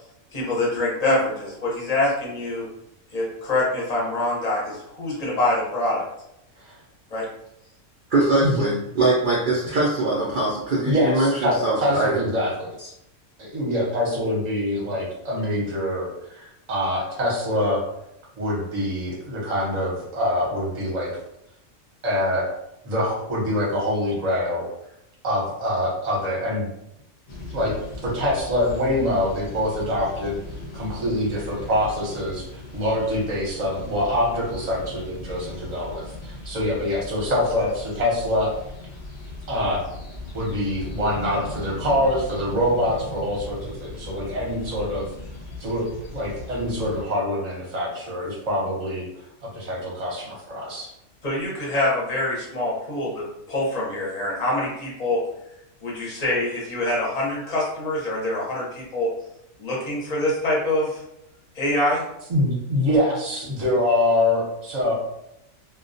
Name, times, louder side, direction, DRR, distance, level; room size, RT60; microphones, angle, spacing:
voice 1, 0.3-2.7 3.1-6.0 7.1-7.3 51.2-55.2 55.8-59.1 59.6-61.0 61.5-62.0, left 1 dB, 40° left, -5 dB, 0.7 m, -25 dB
voice 2, 8.1-12.2 12.8-12.9, right 2 dB, 75° right, -5 dB, 0.4 m, -22 dB
voice 3, 10.9-12.7 13.4-17.8 18.4-21.1 22.0-22.5 22.8-24.7 25.2-26.7 27.5-27.7 28.0-30.4 30.7-32.4 32.7-38.5 39.5-39.8 40.3-45.1 45.6-45.9 46.1-49.0 49.4-50.9 62.3-64.9, left 1 dB, 40° right, -4 dB, 0.7 m, -25 dB
sound 1, 27.3-47.1, left 2 dB, 90° left, 0.3 m, -38 dB
2.2 x 2.2 x 2.5 m, 0.81 s
omnidirectional pair, 1.4 m